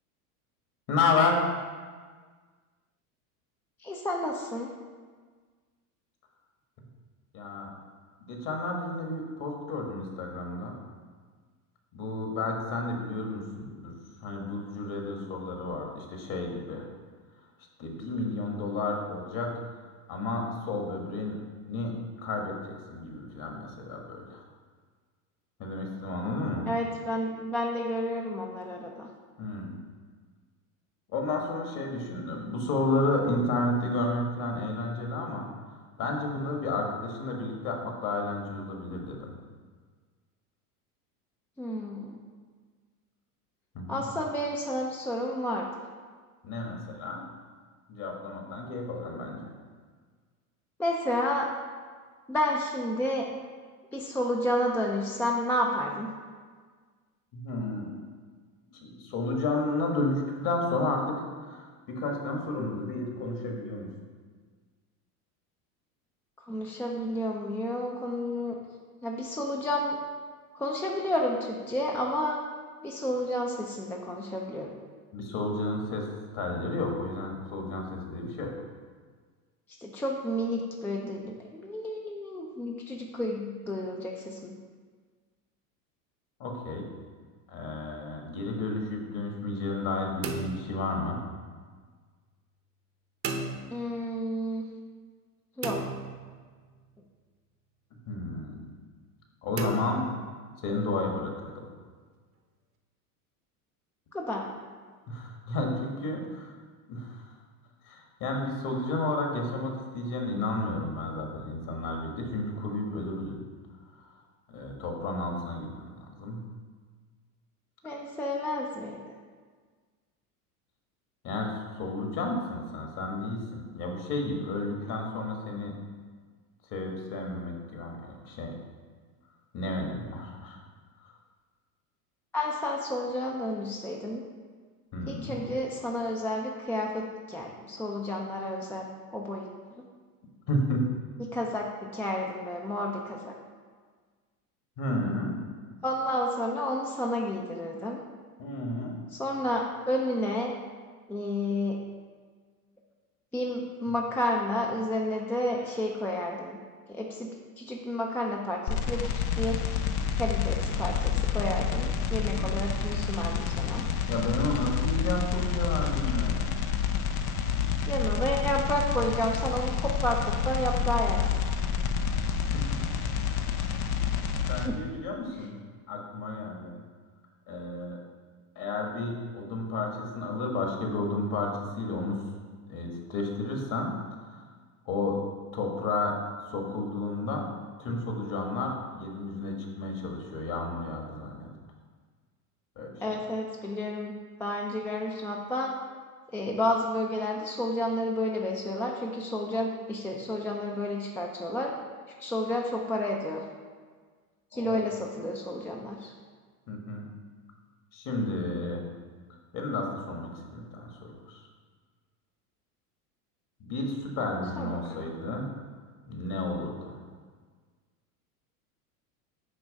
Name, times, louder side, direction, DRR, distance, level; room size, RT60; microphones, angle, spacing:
voice 1, 0.9-1.4 7.3-7.7 8.3-10.8 11.9-16.9 17.8-19.6 20.1-21.4 21.7-24.4 25.6-26.6 29.4-29.8 31.1-35.5 36.0-39.3 43.7-44.1 46.4-47.2 47.9-49.5 57.3-58.0 58.7-63.9 75.1-76.1 76.3-78.5 86.4-86.9 87.5-91.2 98.1-98.6 99.4-100.1 100.6-101.7 105.1-106.5 106.9-107.3 107.9-113.4 114.5-116.5 121.2-125.8 126.7-128.5 129.5-130.6 131.0-131.1 134.9-135.4 140.5-140.9 144.8-145.4 148.4-149.0 158.9-159.1 162.3-162.4 164.0-166.6 171.9-172.1 172.5-172.8 174.5-175.6 175.9-176.8 177.5-178.0 178.5-182.2 182.7-183.9 184.3-184.4 184.9-185.2 185.5-186.2 186.5-187.5 187.8-191.5 192.8-192.9 204.5-204.8 206.7-207.0 207.9-208.8 209.5-211.4 213.6-215.5 216.1-217.0, left 2 dB, 45° left, 2 dB, 1.5 m, -32 dB
voice 2, 3.8-4.7 26.7-29.1 41.6-42.2 43.9-45.9 50.8-51.5 52.3-53.3 53.9-56.1 66.5-68.6 69.0-70.0 70.5-72.4 72.8-74.7 79.8-84.5 93.7-94.6 95.6-95.8 104.1-104.5 117.8-119.2 132.3-134.2 135.1-139.5 141.2-143.3 145.8-148.0 149.1-150.5 151.1-151.8 153.3-156.6 156.9-159.6 160.2-163.8 167.9-171.4 174.6-174.8 193.0-194.1 194.4-195.7 196.3-201.7 202.2-203.4 204.5-206.1 214.6-215.1, left 1 dB, 5° left, 0 dB, 0.4 m, -31 dB
sound 1, 90.2-91.6 93.2-94.3 95.6-96.8 99.6-100.8, right 3 dB, 30° right, 0.8 m, -37 dB
sound 2, 158.7-174.7, left 7 dB, 65° left, 0.8 m, -28 dB
8.3 x 3.1 x 5.3 m, 1.5 s
hypercardioid pair, 105°, 45 cm